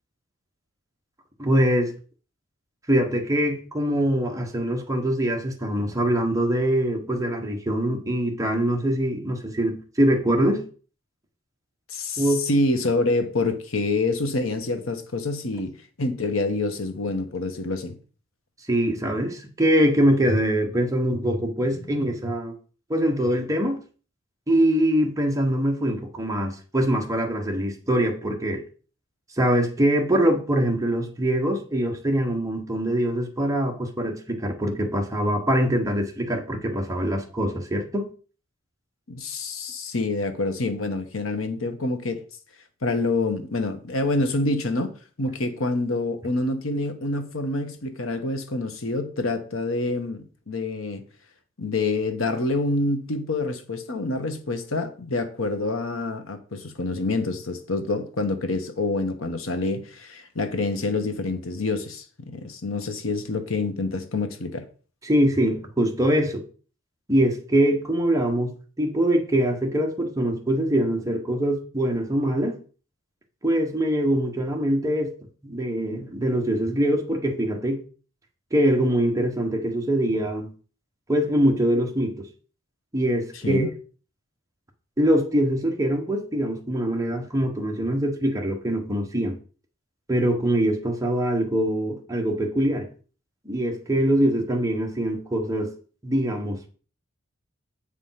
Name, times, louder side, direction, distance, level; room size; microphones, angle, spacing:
voice 1, 1.4-1.9 2.9-10.6 12.2-12.5 18.7-22.5 22.9-23.8 24.5-28.6 29.4-38.1 65.0-66.4 67.1-72.5 73.4-75.1 75.4-77.8 78.5-80.5 81.1-82.3 82.9-83.7 85.0-89.4 90.1-92.9 93.4-95.7 96.0-96.7, right 1 dB, 15° right, 1.3 m, -23 dB
voice 2, 11.9-18.0 39.1-42.2 42.8-44.9 45.2-51.0 51.6-64.7 83.4-83.7, left 2 dB, 85° left, 1.3 m, -27 dB
8.3 x 4.9 x 5.8 m
head